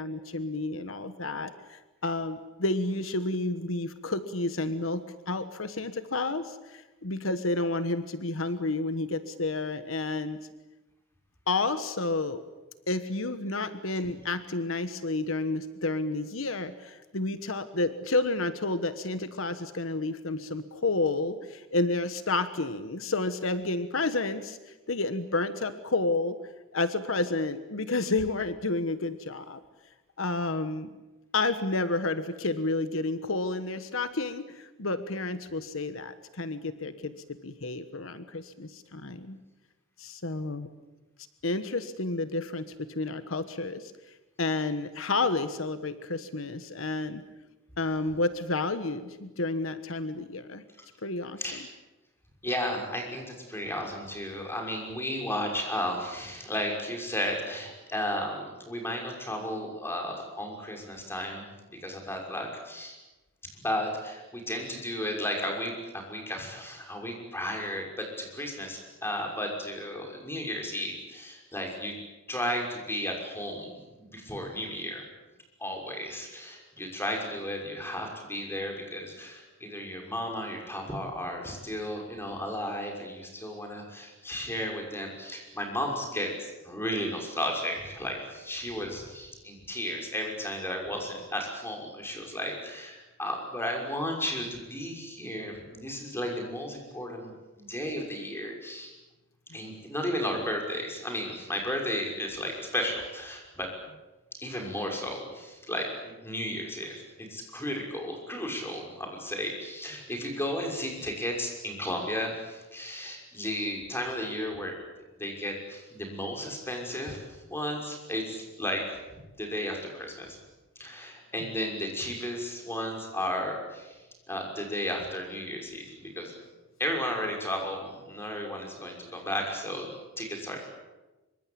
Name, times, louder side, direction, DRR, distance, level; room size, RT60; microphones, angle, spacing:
voice 1, 0.0-10.4 11.5-12.4 12.9-24.6 24.9-26.4 26.7-29.6 30.2-30.9 31.3-37.1 37.4-39.4 40.0-40.7 41.4-43.9 44.4-47.2 47.8-50.6 51.0-51.4, left 2 dB, 75° left, 11 dB, 1.3 m, -30 dB
voice 2, 52.4-63.0 63.6-71.9 72.3-75.0 75.6-98.9 99.5-103.7 104.4-114.7 115.2-117.2 117.5-120.4 120.8-124.0 124.3-126.4 126.8-130.6, left 1 dB, 10° left, 2 dB, 6.0 m, -34 dB
25.5 x 24.0 x 8.7 m, 1.1 s
head